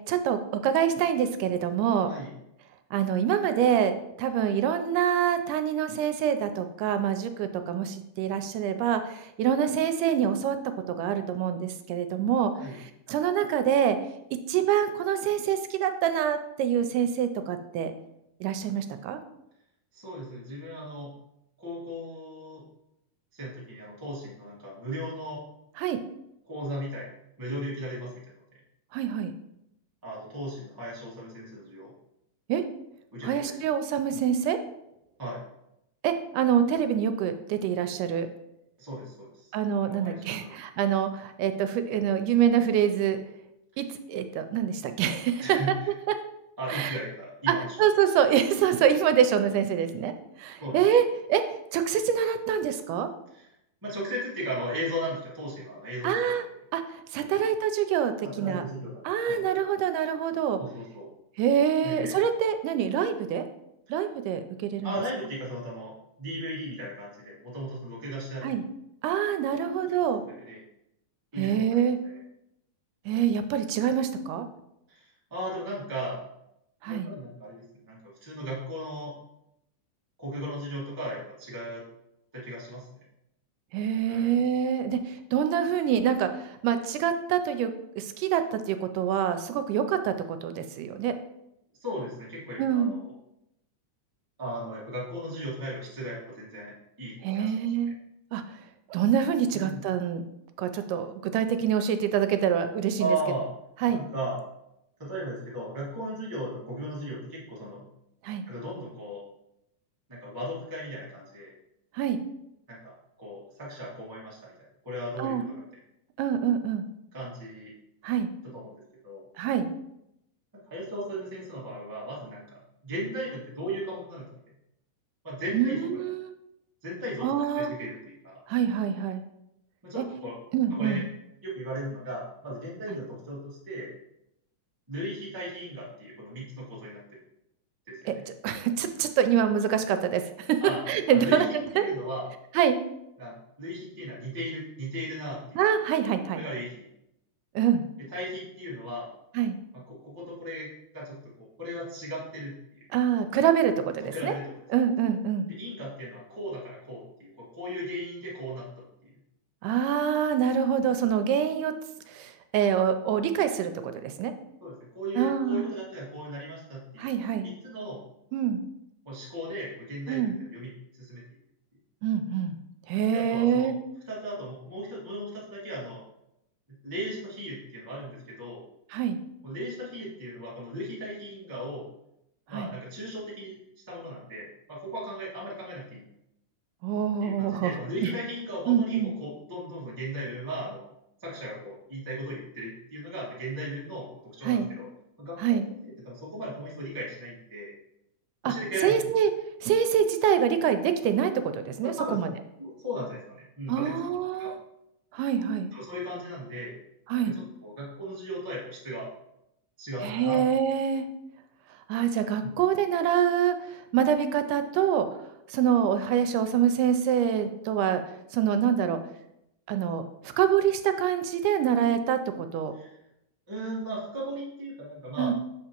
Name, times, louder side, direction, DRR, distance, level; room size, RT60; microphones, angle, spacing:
voice 1, 0.1-2.1 2.9-10.6 10.9-12.5 12.8-14.0 14.3-17.9 18.4-19.2 25.8-26.0 28.9-29.3 32.5-32.6 33.3-34.6 36.0-38.3 39.5-43.2 43.8-45.8 46.7-47.0 47.5-50.1 50.4-51.0 51.3-51.4 51.7-53.1 56.0-56.4 56.7-56.8 57.1-58.6 59.1-60.6 61.4-63.5 63.9-65.0 68.4-68.6 69.0-70.2 71.4-72.0 73.1-74.5 76.8-77.1 83.7-85.0 85.3-91.1 92.6-92.9 97.2-97.9 98.3-98.4 98.9-100.2 100.6-103.1 103.8-104.0 108.2-108.5 112.0-112.2 115.2-115.4 116.2-116.8 118.0-118.3 119.4-119.7 125.5-126.3 127.2-127.7 128.5-129.2 130.0-130.1 130.5-131.0 132.9-133.0 138.1-138.2 138.4-140.2 140.5-141.5 141.8-141.9 142.6-142.8 145.6-146.4 147.6-147.8 149.4-149.6 152.9-154.3 154.7-155.5 159.6-161.7 162.1-164.3 165.2-165.7 167.0-167.5 168.3-168.6 170.1-170.4 172.0-172.6 172.9-173.8 178.9-179.2 182.5-182.7 186.8-187.8 188.7-189.1 194.4-194.7 195.4-195.7 198.4-198.5 198.8-199.3 199.6-202.3 203.7-204.5 205.1-205.7 207.1-207.3 210.0-211.1 211.9-213.6 213.9-215.1 215.5-218.0 218.3-219.0 219.7-222.7 225.2-225.3, right 9 dB, 85° right, 9 dB, 2.1 m, -25 dB
voice 2, 2.0-2.3 12.5-12.8 19.9-21.1 21.6-22.6 23.3-25.4 26.4-27.1 27.4-28.1 30.0-31.9 33.1-33.5 35.2-35.4 38.8-39.5 39.8-40.5 45.4-45.9 46.6-47.8 50.6-50.8 53.3-53.5 53.8-56.6 57.2-57.3 58.2-59.4 60.6-61.1 61.8-62.2 64.8-68.5 69.6-69.7 70.2-70.6 71.3-72.2 74.9-76.2 76.8-79.1 80.2-81.8 82.3-82.9 84.0-84.4 91.8-93.1 94.4-97.5 99.5-99.8 103.0-103.5 103.9-104.4 105.0-107.9 108.5-109.2 110.1-111.5 112.7-114.5 114.8-115.3 117.1-117.7 118.5-119.2 120.5-124.2 125.2-126.0 126.8-128.4 129.8-130.4 130.8-131.0 131.4-133.9 134.9-137.0 137.9-138.2 140.6-140.8 141.1-141.5 141.7-142.3 143.2-145.6 146.0-146.9 148.1-149.1 149.7-150.7 150.9-152.5 154.1-154.5 155.6-158.7 159.0-159.1 164.6-168.0 169.0-171.2 173.1-173.7 174.1-176.0 176.8-178.6 179.4-181.8 182.5-183.6 183.9-186.0 187.2-190.8 191.2-194.9 195.2-195.8 196.0-197.7 198.4-198.9 201.8-202.2 202.6-203.9 204.4-204.5 205.7-206.7 207.2-209.1 209.8-210.4 222.7-222.9 223.5-225.3, right 1 dB, 20° right, -6 dB, 0.5 m, -36 dB
6.7 x 4.9 x 2.9 m, 0.82 s
omnidirectional pair, 3.6 m